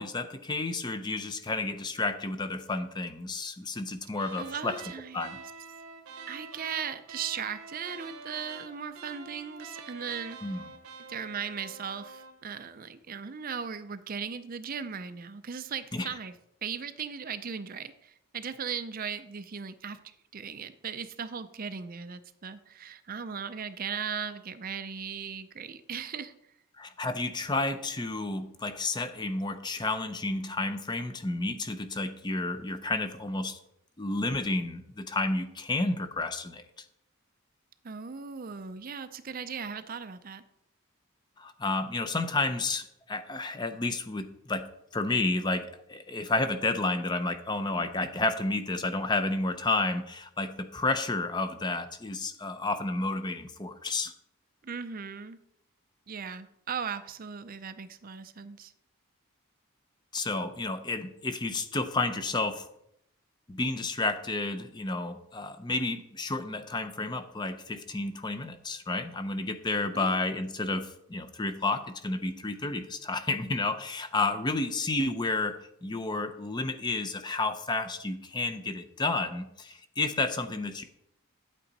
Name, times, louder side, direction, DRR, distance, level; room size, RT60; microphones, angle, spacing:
voice 1, 0.0-4.8 5.1-5.4 10.4-10.6 15.9-16.1 26.8-33.6 34.0-36.6 41.4-44.7 44.9-54.1 60.1-62.6 63.5-75.6 75.8-80.8, left 2 dB, 20° left, 9 dB, 0.6 m, -31 dB
sound 1, 4.2-12.4, right 4 dB, 80° right, 1.1 m, -46 dB
voice 2, 4.4-5.4 6.3-10.6 11.1-16.4 16.6-20.0 20.3-26.3 37.8-40.4 54.6-55.4 56.1-58.7 69.9-70.1, right 6 dB, 40° right, 12 dB, 0.5 m, -38 dB
9.8 x 8.5 x 4.1 m, 0.77 s
head